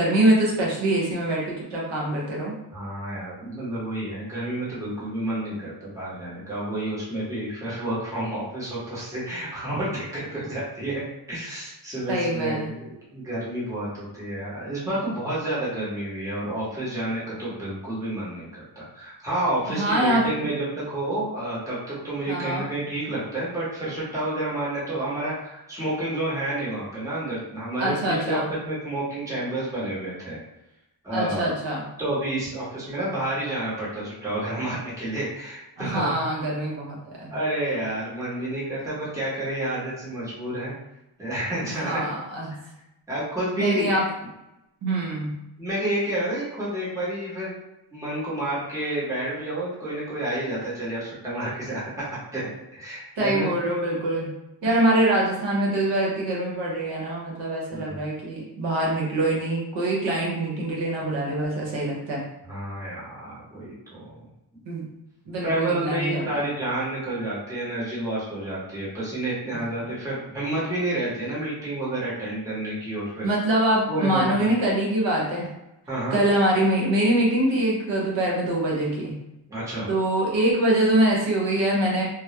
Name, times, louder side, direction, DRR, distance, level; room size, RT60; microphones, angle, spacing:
voice 1, 0.0-2.5 12.1-12.6 19.7-20.3 22.3-22.6 27.8-28.4 31.1-31.9 35.8-37.3 41.7-42.6 43.6-44.1 44.8-45.4 53.2-54.3 54.6-62.2 64.7-64.8 65.3-66.4 73.2-75.5 76.1-79.2 79.9-82.0, right 1 dB, 75° right, -3 dB, 0.8 m, -24 dB
voice 2, 2.7-11.0 11.3-30.4 31.0-31.5 32.0-36.2 37.3-40.7 41.2-42.1 43.1-43.9 45.6-47.5 47.9-53.5 54.6-54.8 57.7-58.0 62.5-64.1 65.4-73.2 73.9-74.5 75.9-76.2 79.5-79.9, right 1 dB, 5° right, -9 dB, 0.8 m, -30 dB
2.2 x 2.0 x 2.8 m, 0.92 s
wide cardioid pair, 170°, 43 cm